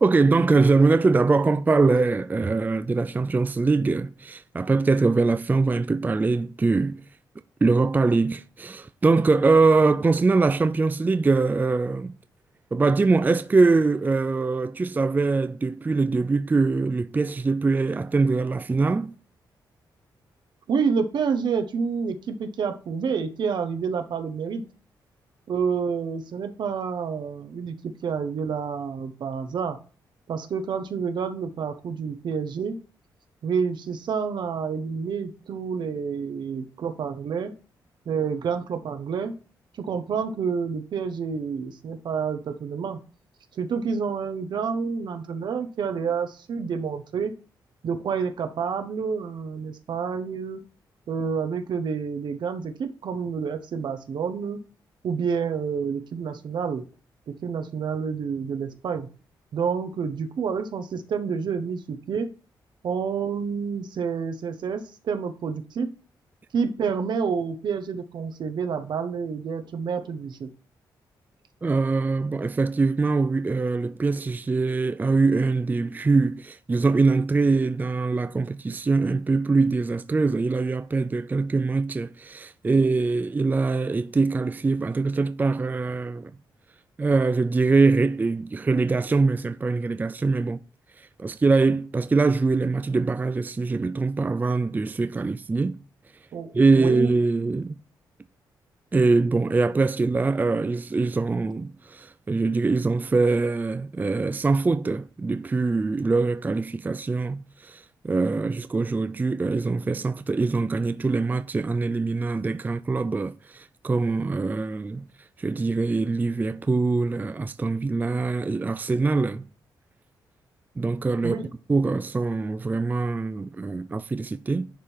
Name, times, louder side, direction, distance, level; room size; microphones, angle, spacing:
voice 1, 0.0-7.0 7.6-12.1 12.7-19.1 71.6-86.3 87.0-90.6 91.0-95.8 96.5-97.8 98.9-115.1 115.4-119.4 120.8-121.4 121.7-124.7, right 3 dB, 20° right, 0.4 m, -23 dB
voice 2, 20.7-24.6 25.5-29.8 30.3-32.8 33.4-37.5 38.1-39.3 39.8-43.0 43.6-47.3 47.8-50.6 51.1-54.6 55.0-56.8 57.3-59.1 59.5-62.3 62.8-65.9 66.5-70.5 96.3-97.1 121.2-121.5, right 6 dB, 70° right, 1.1 m, -28 dB
10.5 x 3.7 x 4.6 m
cardioid pair, 85°, 8 cm